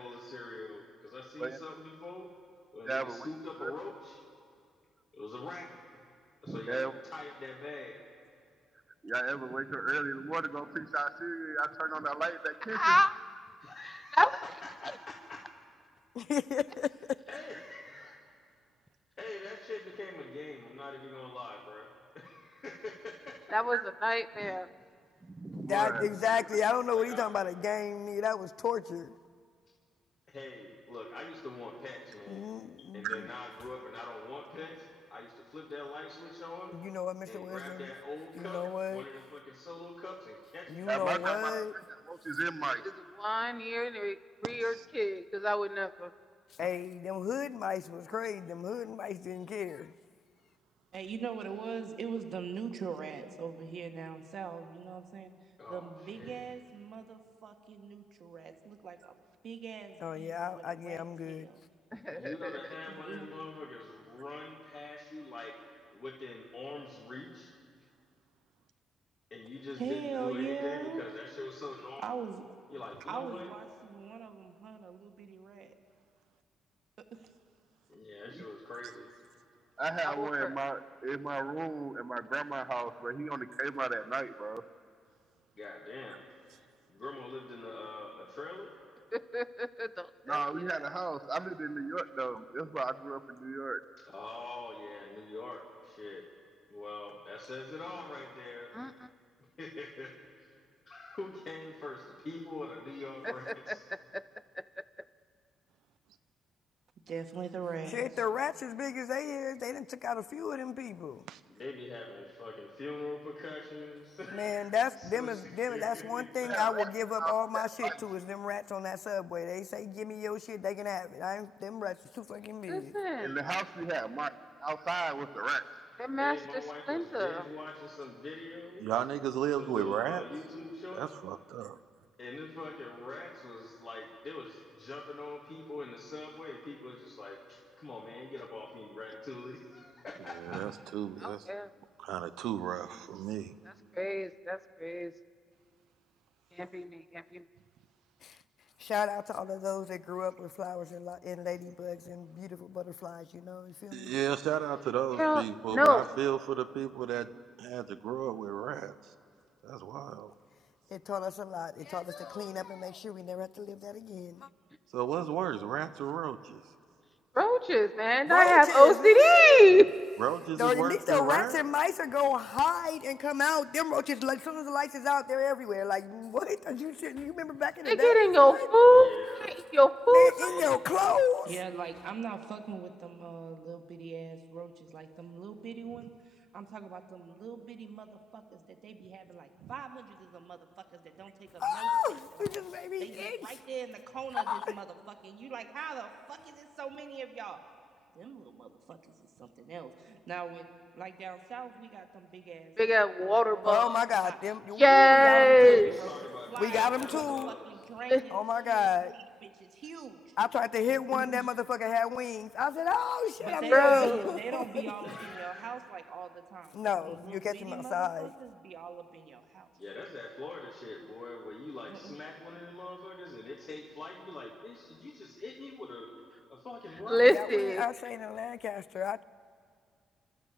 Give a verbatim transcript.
on the cereal because I seen something before. Yeah, but scooped up a roach. It was a rat. So you yeah. gotta tie up that bag. Y'all ever wake up early in the morning, go piece out cereal? I turn on that light in that kitchen. hey, hey, that shit became a game. I'm not even gonna lie, bro. That was a nightmare. That, exactly. I don't know what he's talking about, a game, nigga. That was torture. Hey, look, I used to want pets, man. Mm-hmm. And then now I grew up and I don't want pets. I used to flip that light switch on. You know what, Mister Wilson? Grab that old you cup, know what? One of them fucking solo cups and catch you know what? Roaches in mice. It was one year and a three-year kid, because I would never. Hey, them hood mice was crazy. Them hood mice didn't care. Hey, you know what it was? It was them neutral rats over here down south. You know what I'm saying? Oh, them big ass motherfucking neutral rats look like a big ass. Oh yeah, I, I, yeah, I'm good. You ever have one of them motherfuckers run past you like within arm's reach, and you just Hell didn't do anything yeah. because that shit was so normal? I was, You're like, I was watching one of them hunt a little bitty rat. Yeah, that shit was crazy. I had one in my in my room in my grandma's house, but he only came out at night, bro. Goddamn. Grandma lived in a, uh, a trailer? No, we had a house. I lived in New York, though. That's why I grew up in New York. Oh, yeah, New York. Shit. Well, that says it all right there. Uh-uh. Who came first, the people or the New York rats? Definitely the rats. Shit, the rats as big as they is, they done took out a few of them people. They be having fucking funeral percussions. Man, that's them is them. That's one thing I will give up all my shit to is them rats on that subway. They say, "Give me your shit, they can have it." I ain't, them rats is too fucking big. Listen. In the house we had, my outside was the rats. That Master Splinter. Watching some videos. Y'all niggas live with rats? That's fucked up. And the fucking rats was like, they was jumping on people in the subway. People was just like, "Come on, man, get up off me, Ratatouille." Yeah, that's too, that's okay. kind of too rough for me. That's crazy, that's crazy. Can't be me, can't be me. Shout out to all of those that grew up with flowers and, and ladybugs and beautiful butterflies, you know, you feel me? Yeah, shout out to those no, people. No. But I feel for the people that had to grow up with rats. That's wild. It taught us a lot. It taught us to clean up and make sure we never have to live that again. So what's worse, rats or roaches? Roaches, man. Roaches. I have O C D. Roaches so, is worse than rats. Rats and mice are go hide and come out. Them roaches, like, as soon as the lights is out, they're everywhere. Like, what? You, you remember back in the they day? They get in your food. They eat your food. They're in your clothes. Yeah, like, I'm not fucking with them uh, little bitty ass roaches. Like, them little bitty ones. I'm talking about them little bitty motherfuckers that they be having like five hundred of them motherfuckers that don't take up oh, no space. They just right there in the corner of this motherfucker. You like, how the fuck is it so many of y'all? Them little motherfuckers is something else. Now, with like down south, we got them big ass. Big ass water bugs. Oh my God. Them, Yay! We got them too. Oh my God. Bitch is huge. I tried to hit one, that motherfucker had wings. I said, oh shit, I'm bro. They don't be all up in your house like all the time. No, you catch them outside. Motherfuckers be all up in your house. Yeah, that's that Florida shit, boy, where you like smack one of them motherfuckers and they take flight and be like, bitch, did you just hit me with a, a fucking rock? Listen. I was saying in Lancaster, I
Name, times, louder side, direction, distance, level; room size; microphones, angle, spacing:
voice 1, 0.0-2.3 2.7-4.2 5.1-5.7 6.4-6.8 7.1-7.9 13.6-15.4 17.3-18.2 19.2-21.9 22.1-23.4 26.9-27.2 30.3-32.5 32.9-36.7 37.3-38.6 38.9-41.3 55.6-56.3 62.2-65.5 65.9-67.5 69.3-72.2 72.7-73.5 77.9-79.1 85.6-86.2 86.9-88.7 94.1-96.2 96.7-98.7 99.6-100.1 100.4-100.5 100.9-103.9 111.5-115.4 115.7-116.5 123.2-123.4 126.2-128.9 129.5-131.0 132.2-140.6 178.9-179.7 180.5-180.8 205.6-207.6 215.0-215.7 219.8-226.1 226.5-227.2, left 2 dB, 45° left, 2.6 m, -44 dB
voice 2, 2.9-3.3 3.6-3.7 6.5-6.9 9.0-13.0 24.3-24.6 25.2-26.1 26.4-26.5 40.9-42.8 78.3-78.4 79.8-84.6 90.2-93.8 116.5-116.9 117.2-117.9 123.2-124.3 124.6-125.6, right 3 dB, 25° right, 0.9 m, -35 dB
voice 3, 12.7-13.1 14.2-14.3 23.5-24.7 43.2-44.2 44.4-46.1 61.9-62.3 80.1-80.5 89.1-90.4 98.8-98.9 122.7-123.3 126.1-126.4 126.9-127.4 141.2-141.7 144.0-145.1 146.6-147.0 147.3-147.4 155.2-155.4 155.7-156.0 167.4-169.8 177.9-179.1 179.7-180.5 202.8-203.8 204.8-205.9 208.1-208.2 213.7-214.2 227.1-227.8, equal, 5° left, 0.7 m, -23 dB
voice 4, 16.1-17.2 25.5-29.1 32.3-33.3 36.7-37.9 38.3-39.0 40.7-41.7 46.6-49.9 60.0-61.5 107.9-111.2 114.3-123.0 148.2-148.4 148.8-154.2 160.9-164.5 168.3-169.7 170.6-178.7 180.1-181.5 191.6-193.5 194.3-194.6 203.6-205.9 206.6-207.5 208.3-209.1 210.4-214.6 216.7-218.3 227.3-229.2, left 8 dB, 60° left, 0.5 m, -33 dB
voice 5, 50.9-55.3 55.7-59.1 59.4-61.6 62.9-63.3 69.8-71.0 72.0-72.4 73.1-75.7 77.2-77.3 107.1-108.0 181.5-190.6 190.9-191.9 192.4-192.5 193.0-197.6 198.1-200.7 200.9-202.7 203.2-204.4 205.2-206.1 206.5-208.9 209.4-210.4 211.1-211.5 213.4-219.7 221.8-222.1, right 6 dB, 60° right, 1.6 m, -42 dB
voice 6, 128.8-130.2 130.9-131.8 140.3-141.5 142.0-143.5 153.9-157.2 157.6-158.9 159.7-160.3 164.9-166.6 170.2-171.6 189.6-189.7, right 11 dB, 85° right, 0.6 m, -34 dB
29.0 x 13.0 x 7.5 m
cardioid pair, 90°, 0 cm